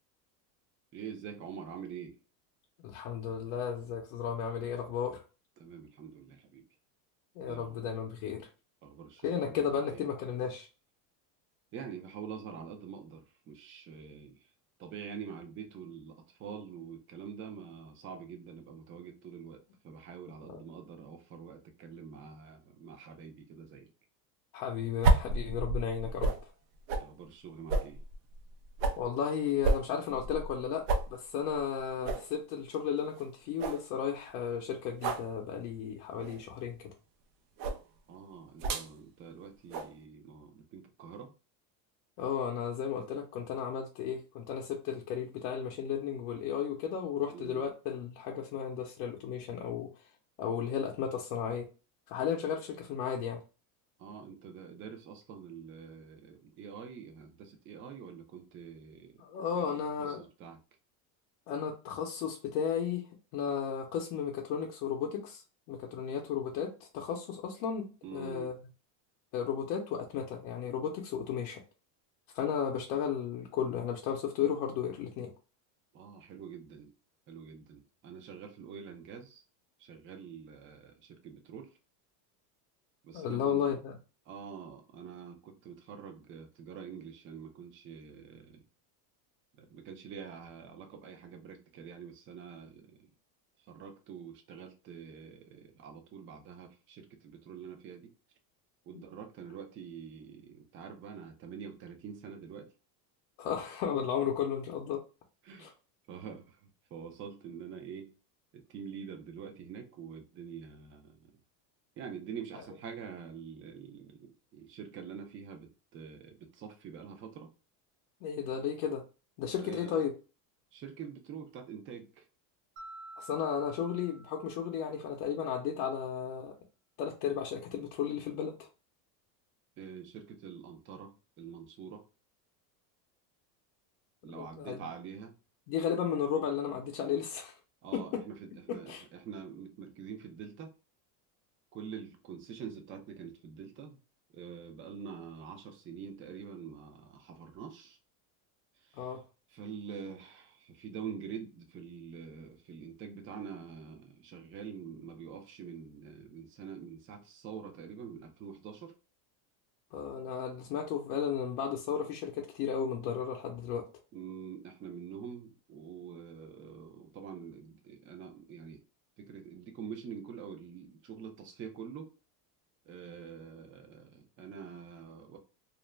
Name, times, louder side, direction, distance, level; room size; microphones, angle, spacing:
voice 1, 0.9-2.2 5.6-6.6 7.5-7.8 8.8-10.0 11.7-13.2 13.5-14.5 14.8-23.9 27.0-28.0 38.1-41.3 47.3-47.6 54.0-59.1 59.5-60.6 68.0-68.5 75.9-76.9 77.3-79.4 79.8-81.7 83.0-83.8 84.3-88.6 89.6-93.1 93.7-98.1 98.9-102.7 105.4-105.7 106.1-108.1 108.5-111.3 112.0-117.5 119.5-120.0 120.7-122.3 129.8-132.0 134.2-135.4 137.8-140.7 141.7-144.0 144.3-148.0 148.8-149.1 149.5-158.9 164.1-168.8 169.2-172.1 172.9-175.4, right 7 dB, 25° right, 0.4 m, -46 dB
voice 2, 2.8-5.2 7.4-8.5 9.2-10.7 20.5-20.6 24.5-26.3 29.0-36.9 42.2-49.9 50.4-51.7 52.1-53.4 59.2-60.2 61.5-63.1 63.3-65.4 65.7-68.5 69.3-71.6 72.3-75.3 83.1-83.9 103.4-105.0 105.6-105.7 118.2-119.0 119.4-120.1 123.2-126.5 127.0-128.7 134.3-134.8 135.7-137.6 137.9-138.2 138.7-139.0 148.9-149.2 159.9-163.9, left 8 dB, 65° left, 0.7 m, -34 dB
sound 1, 25.0-26.4 26.9-27.1 27.7-29.0 29.6-30.6 30.9-31.1 31.5-31.6 32.0-32.3 32.7-32.8 33.2-33.3 33.6-33.8 35.0-35.3 36.2-36.4 37.6-37.8 38.6-38.9 39.7-39.9, right 2 dB, 85° right, 0.7 m, -30 dB
Mallet percussion, 122.8-125.1, right 2 dB, 65° right, 1.0 m, -50 dB
2.5 x 2.1 x 3.1 m
supercardioid pair, 135°, 49 cm